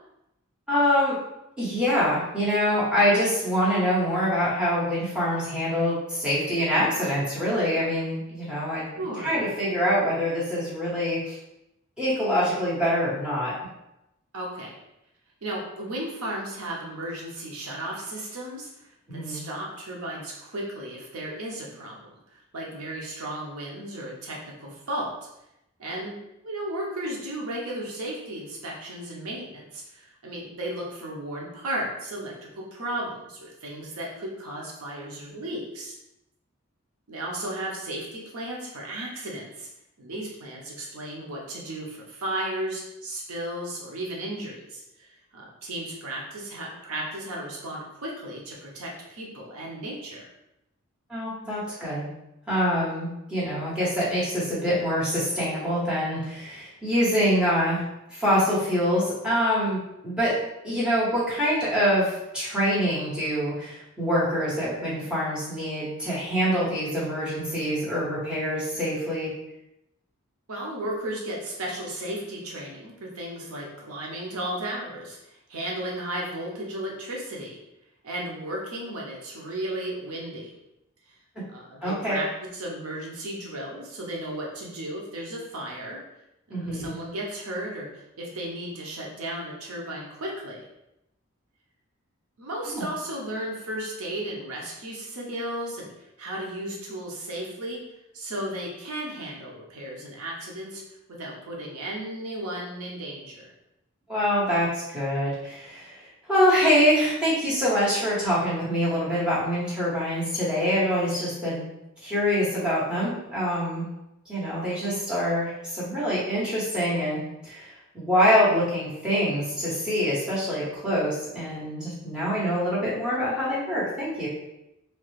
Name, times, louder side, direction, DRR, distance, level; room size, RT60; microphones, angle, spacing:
voice 1, 0.7-1.2 1.6-8.9 9.2-11.4 12.0-13.5 19.1-19.4 51.1-52.1 52.5-57.8 58.1-60.3 60.6-69.3 81.8-82.2 86.5-86.9 92.6-92.8 104.1-106.0 106.3-111.6 112.0-113.9 114.3-124.3, equal, 5° right, -9 dB, 1.1 m, -25 dB
voice 2, 9.0-9.5 14.3-14.8 15.4-25.2 25.8-26.2 26.4-35.9 37.1-39.7 40.0-50.3 70.5-77.6 78.0-80.5 81.5-82.3 82.5-86.0 86.5-90.7 92.4-95.9 96.2-97.8 98.1-100.8 101.1-103.5, right 1 dB, 85° right, -2 dB, 0.7 m, -34 dB
3.1 x 2.4 x 3.2 m, 0.87 s
head